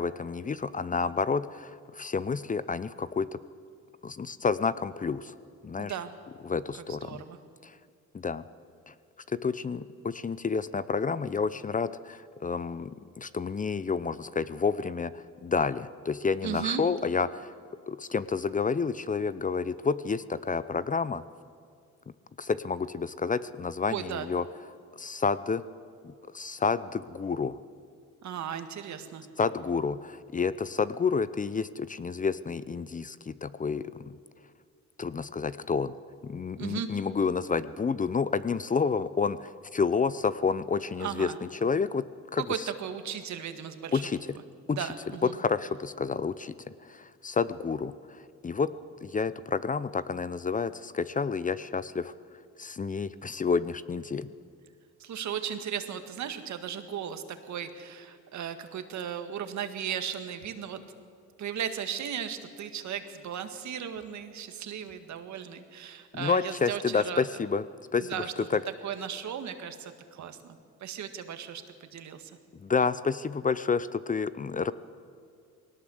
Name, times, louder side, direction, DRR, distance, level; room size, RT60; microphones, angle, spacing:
voice 1, 0.0-3.4 4.0-5.3 5.6-5.9 6.4-7.2 7.6-7.8 8.1-8.4 8.9-9.0 9.3-17.5 17.9-21.2 22.4-24.4 25.0-25.6 26.0-27.6 29.4-34.2 35.0-35.9 36.2-41.3 41.6-42.1 42.3-42.4 43.9-44.2 44.7-44.9 45.2-46.5 46.8-48.7 49.0-52.1 52.6-54.3 66.1-67.6 67.9-68.1 68.5-68.6 72.6-74.7, left 5 dB, 25° left, 16 dB, 0.6 m, -29 dB
voice 2, 5.8-6.1 6.7-7.4 16.4-16.8 23.9-24.3 28.2-29.2 36.6-36.9 41.0-41.4 42.4-44.0 44.7-45.4 55.0-60.8 61.4-67.4 68.0-68.3 68.8-72.3, right 8 dB, 70° right, 8 dB, 1.8 m, -36 dB
20.5 x 18.0 x 7.9 m, 2.3 s
cardioid pair, 90°, 30 cm